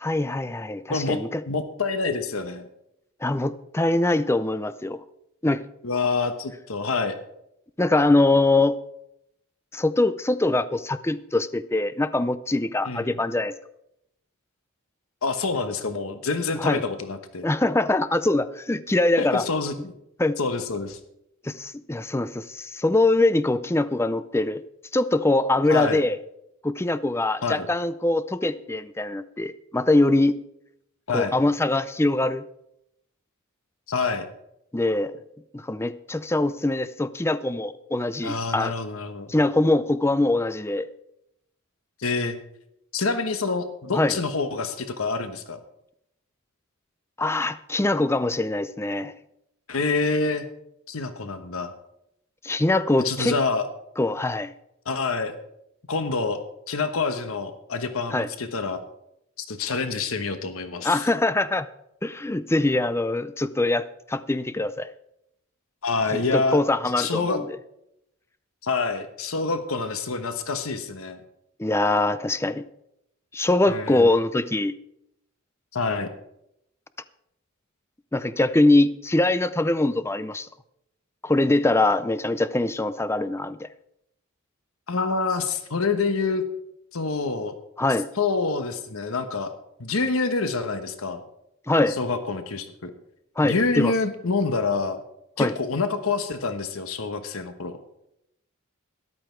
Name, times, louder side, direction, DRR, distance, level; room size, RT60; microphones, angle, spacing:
voice 1, 0.0-1.4 3.2-5.0 5.4-5.6 7.8-8.8 9.7-13.5 16.6-16.8 17.4-19.4 20.2-20.4 21.4-24.6 24.9-26.2 26.6-30.3 31.1-32.4 34.7-35.1 35.5-38.7 39.3-40.9 43.9-44.2 47.2-49.1 52.4-53.3 54.0-54.5 58.1-58.3 60.8-61.7 62.0-64.9 66.3-67.6 71.6-72.6 73.3-74.7 78.1-80.5 81.2-83.7 87.8-88.1 91.7-92.0 93.4-93.9 95.4-95.5, left 2 dB, 10° left, 14 dB, 0.5 m, -23 dB
voice 2, 0.9-2.7 5.8-7.2 12.9-13.1 15.2-17.5 19.2-19.9 20.4-21.0 25.7-26.0 27.4-27.7 31.1-31.3 33.9-34.3 38.2-39.3 42.0-42.4 42.9-45.6 49.7-50.5 50.9-51.7 53.0-53.6 54.9-55.3 55.9-56.4 56.7-58.8 59.5-61.1 65.8-66.6 67.0-67.4 68.6-71.2 73.7-74.1 75.7-76.1 84.9-86.4 86.9-87.5 88.2-89.5 89.8-91.2 91.9-92.9 93.4-95.0 95.4-97.8, left 4 dB, 75° left, 9 dB, 1.1 m, -27 dB
13.5 x 11.5 x 4.6 m, 0.80 s
head